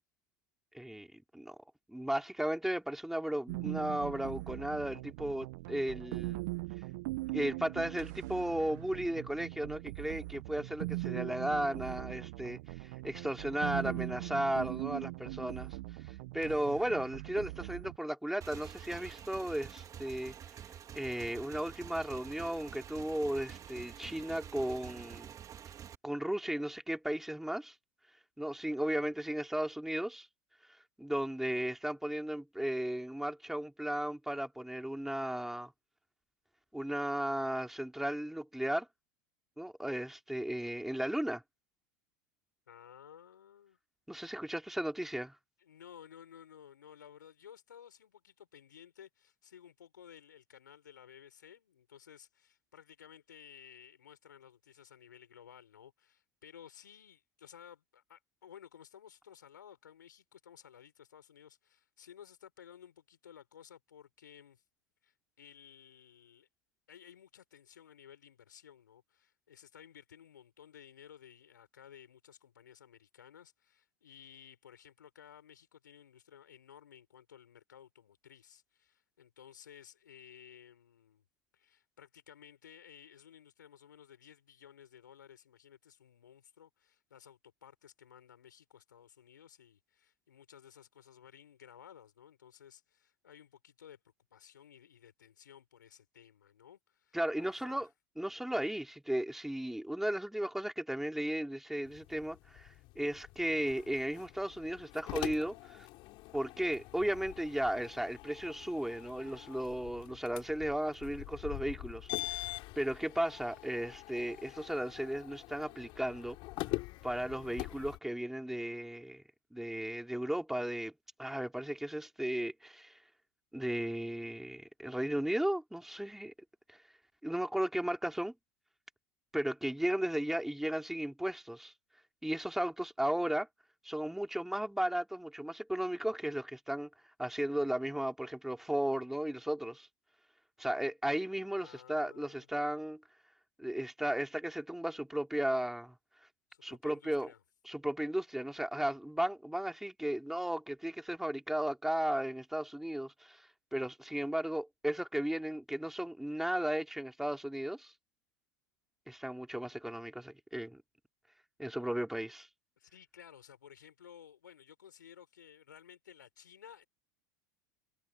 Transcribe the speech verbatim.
Eh, no, básicamente me parece una, bro- una bravuconada, el tipo, el, el pata es el tipo bully de colegio, ¿no? Que cree que puede hacer lo que se le da la gana, este, extorsionar, amenazar, ¿no? A las personas. Pero bueno, el tiro le está saliendo por la culata. No sé si has visto, este, eh, una última reunión que tuvo, este, China con, con Rusia y no sé qué países más, ¿no? Sin, obviamente sin Estados Unidos, donde están poniendo en, en marcha un plan para poner una, una central nuclear, ¿no? Este, eh, en la Luna. Ah. No sé si escuchaste esa noticia. No, no, no, no, no, la verdad, yo he estado así un poquito pendiente, sigo un poco del el canal de la B B C, entonces prácticamente muestran las noticias a nivel global, ¿no? Pero sí, o sea, a- bueno, como estamos nosotros al lado, acá en México, estamos al ladito de Estados Unidos, sí nos está pegando un poquito la cosa porque el, hay, hay mucha tensión a nivel de inversión, ¿no? Eh, Se está invirtiendo un montón de dinero de acá de muchas compañías americanas y, por ejemplo, acá México tiene una industria enorme en cuanto al mercado automotriz. Entonces, em, prácticamente eh, es una industria más o menos de diez billones de dólares. Imagínate, es un monstruo. Las autopartes que manda México a Estados Unidos y, y muchas de esas cosas van grabadas, ¿no? Entonces hay un poquito de preocupación y, y de tensión por ese tema, ¿no? Claro, y no Por su... solo, no solo ahí, si te, si una de las últimas cosas que también leí de ese, de ese tema es que en el mismo Estados Unidos está jodido porque obviamente ya, o sea, el precio sube, ¿no? Los, los, los aranceles van a subir el costo de los vehículos. Pero ¿qué pasa? Este, estos aranceles no están aplicando para los vehículos que vienen de, de, de Europa, de, ah, me parece que es este, de Reino Unido, no sé, no me acuerdo qué marcas son, pero que llegan desde allá y llegan sin impuestos. Y esos autos ahora son mucho más baratos, mucho más económicos que los que están haciendo la misma, por ejemplo, Ford, ¿no? Y los otros. O sea, eh, ahí mismo los está, los Ah, están, eh, está, está que se tumba su propia, su su propia industria. propio, su propia industria, ¿no? O sea, o sea, van, van así que no, que tiene que ser fabricado acá en Estados Unidos, pero sin embargo, esos que vienen, que no son nada hecho en Estados Unidos, están mucho más económicos aquí, en, en su propio país. Sí, claro, o sea, por ejemplo, bueno, yo considero que realmente la China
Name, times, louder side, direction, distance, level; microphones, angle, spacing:
voice 1, 0.7-1.1 1.3-1.6 1.9-6.4 7.3-15.7 16.3-20.3 20.9-25.3 26.0-27.7 28.4-30.3 31.0-35.7 36.7-38.9 39.6-41.4 44.1-45.3 97.1-97.9 98.2-105.9 106.3-116.4 117.0-119.2 119.5-120.9 121.2-123.0 123.5-126.3 126.7-126.8 127.2-128.3 129.3-131.7 132.2-133.5 133.8-136.9 137.2-139.9 140.6-143.0 143.6-145.9 146.6-147.3 147.7-157.9 159.1-160.8 161.6-162.5, right 1 dB, 5° right, 4.2 m, -35 dB
sound 1, 3.5-18.0, right 23 dB, 65° right, 0.8 m, -40 dB
Motorcycle / Engine, 18.4-26.0, right 9 dB, 35° right, 1.9 m, -48 dB
voice 2, 42.7-43.8 45.6-64.6 65.0-66.5 66.9-81.2 81.5-94.0 94.3-97.9 141.6-142.5 146.5-147.4 162.8-166.9, left 9 dB, 80° left, 5.7 m, -56 dB
sound 2, 101.8-118.0, left 21 dB, 55° left, 6.5 m, -44 dB
hypercardioid pair, 85°, 10 cm